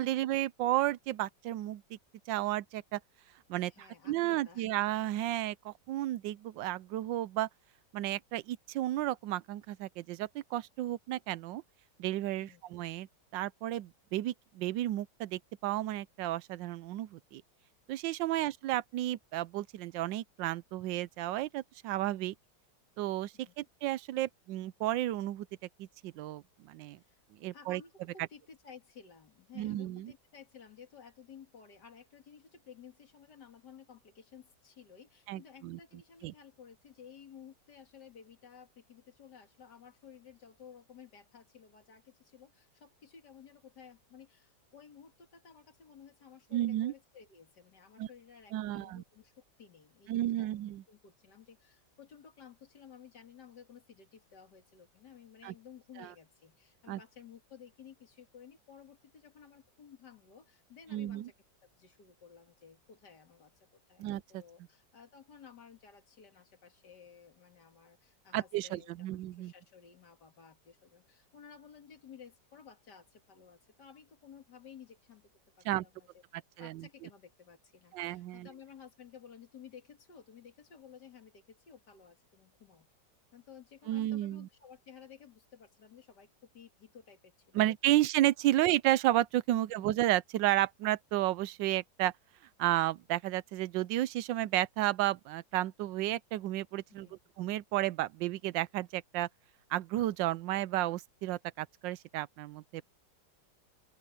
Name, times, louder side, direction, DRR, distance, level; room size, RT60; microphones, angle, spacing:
voice 1, 0.0-2.0 2.3-3.0 3.5-7.5 7.9-11.6 12.0-13.1 13.3-17.4 17.9-22.3 23.0-25.5 25.8-27.0 27.4-27.8 29.6-30.1 35.3-35.8 36.2-36.3 46.5-46.9 48.0-48.1 48.5-49.0 50.1-50.8 55.4-55.5 56.0-56.1 56.9-57.0 60.9-61.3 64.0-64.4 68.3-69.5 75.6-75.8 76.6-76.9 77.9-78.5 83.9-84.5 87.5-92.1 92.6-97.1 97.4-99.3 99.7-102.8, right 15 dB, 90° right, 1.3 m, -32 dB
voice 2, 3.6-4.7 12.4-12.6 18.3-18.5 23.3-23.5 27.0-27.2 27.5-50.6 50.9-61.3 61.6-75.3 75.6-82.9 83.3-88.0 88.5-88.6 89.8-89.9 96.9-97.2, left 7 dB, 65° left, 2.7 m, -55 dB
open air
omnidirectional pair, 1.9 m